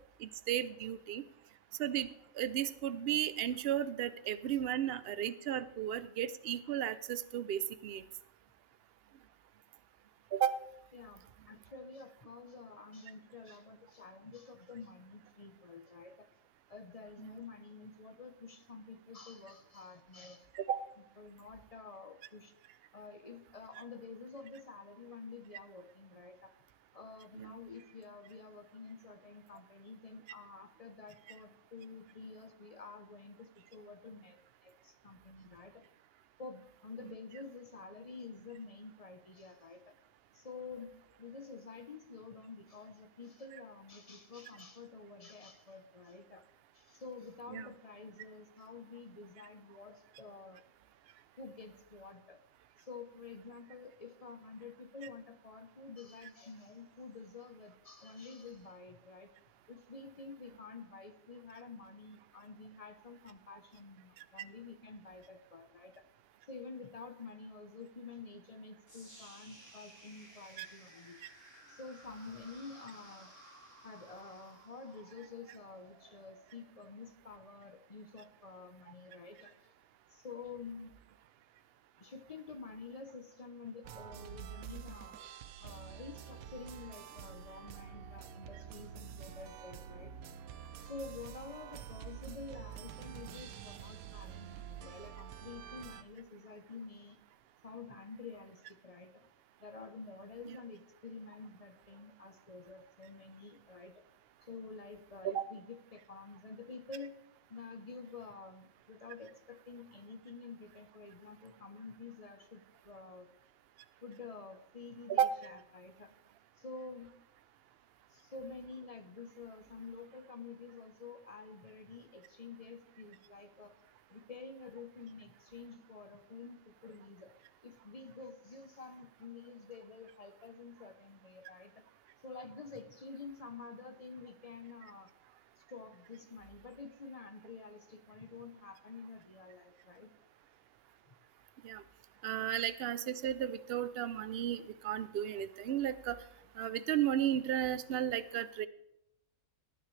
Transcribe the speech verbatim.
it's their duty. So the, uh, this could be ensure that everyone, uh, rich or poor, gets equal access to basic needs. Yeah, actually, of course, uh, I'm going to tell about the challenges of the money people, right? If there is no money, means what will push some people to work hard more? People not uh, push. Uh, if uh, on the basis of the salary only we are working, right? Uh, Yeah. now, if we are we are working in certain companies, then uh, after that for two three years we are going to switch over to ne- next company, right? For on the basis the salary is the main criteria, right? So will the society slow down because the people uh, may prefer comfort over the effort, right? So without Yeah. the prices, how we decide what uh, who gets what? So for example, if a hundred people want a car, who decides no, who deserve it, only will buy it, right? If we think we can't buy, if we had a money and we had some compassion, only we can buy that car, right? So even without money, also human nature makes to can't cause inequality only. So some many uh, had uh, hard resources uh, which uh, seek uh, mispower use of uh, money, right? So shifting to moneyless system would, uh, would mean uh, uh, restructuring like uh, government, uh, industries, and global trade, right? So whatever the possible, uh, alternatives were not challenging, while a completely moneyless society may sound unrealistic, right? There are the models Yeah. and experiments that bring us closer, so many, right? So like uh, if we gift economies and the people uh, give um, without expecting anything in return. For example, communities uh, should uh, would uh, freely they share, right? So so many like this uh, some local communities also already exchange their skills like uh, repairing a roof in exchange for a home cooked meals. If we go give some meals, they will help us in certain way, right? So like this exchanging some other thing, we can uh, stop this money, but it's an unrealistic one, it won't happen in a real life, right? Yeah, uh, like as I said, without uh, money we can't do anything. Like uh, uh, without money, international like uh, trade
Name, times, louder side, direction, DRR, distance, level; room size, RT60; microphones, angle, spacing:
voice 1, 0.2-1.2 1.8-2.1 2.4-8.0 10.3-10.6 17.2-17.3 20.5-20.8 27.3-27.5 37.1-37.2 47.5-47.7 70.6-70.7 100.5-100.6 105.2-105.4 115.1-115.3 141.6-141.8 142.2-146.2 146.6-148.7, right 10 dB, 55° right, 14 dB, 0.7 m, -34 dB
voice 2, 10.9-16.3 16.7-20.5 21.2-22.5 22.9-26.5 26.9-35.8 36.4-39.9 40.3-40.9 41.2-46.4 46.7-50.6 51.4-52.4 52.8-59.3 59.7-66.0 66.5-71.2 71.7-73.4 73.8-79.7 80.1-80.9 82.0-85.2 85.6-90.1 90.8-97.2 97.6-99.2 99.6-104.0 104.4-107.1 107.5-113.3 114.0-116.1 116.6-117.2 118.1-123.7 124.1-127.3 127.6-131.8 132.2-135.1 135.6-140.1, left 4 dB, 30° left, 8 dB, 0.9 m, -49 dB
sound 1, 68.9-76.9, equal, 10° right, 3.1 m, -58 dB
sound 2, 83.8-96.0, right 9 dB, 90° right, 1.2 m, -48 dB
18.5 x 9.3 x 3.3 m, 0.80 s
omnidirectional pair, 1.5 m